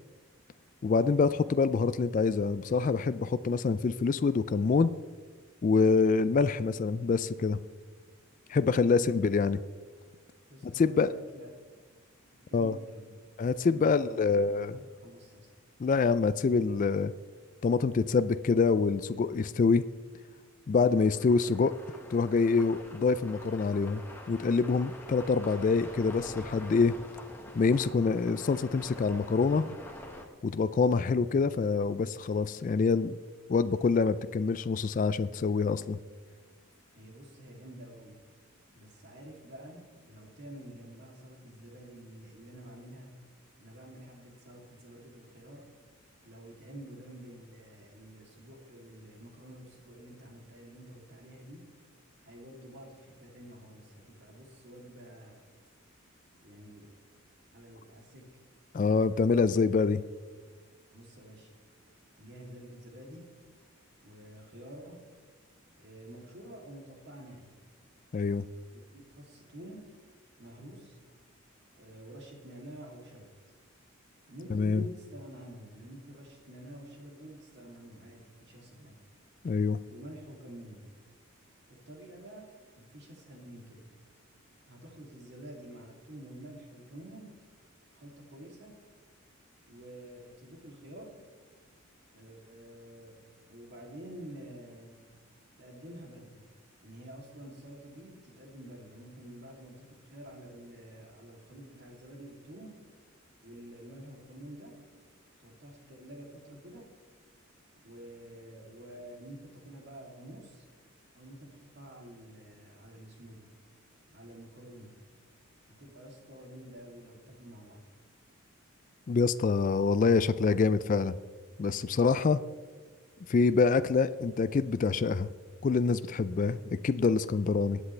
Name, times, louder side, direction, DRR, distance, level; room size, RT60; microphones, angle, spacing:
voice 1, 0.8-4.9 5.6-7.6 8.5-9.6 10.6-11.1 12.5-12.7 13.4-14.8 15.8-17.1 17.6-19.8 20.7-26.9 27.6-29.6 30.4-33.2 33.5-36.0 58.7-60.0 68.1-68.4 74.5-74.8 79.4-79.8 119.1-121.2 121.6-122.4 123.3-125.3 125.6-127.8, left 4 dB, 40° left, 14 dB, 0.3 m, -26 dB
voice 2, 10.5-11.5 12.5-13.1 13.6-15.5 36.9-38.2 38.7-43.1 43.6-45.6 46.2-51.6 52.2-55.4 56.4-56.9 57.5-58.2 60.9-61.5 62.2-63.2 64.0-65.0 65.8-67.5 68.7-69.8 70.4-71.0 71.7-73.3 74.3-79.0 79.9-80.8 81.7-82.4 82.9-83.9 84.7-87.3 87.9-88.7 89.7-91.1 92.1-93.1 93.5-95.0 95.6-96.4 96.8-102.7 103.4-104.7 105.4-106.8 107.8-110.6 111.1-113.5 114.1-114.9 115.6-117.8, right 1 dB, 55° right, -1 dB, 2.8 m, -49 dB
sound 1, 20.8-30.2, left 1 dB, 10° left, 1.3 m, -46 dB
21.0 x 8.2 x 3.3 m, 1.4 s
head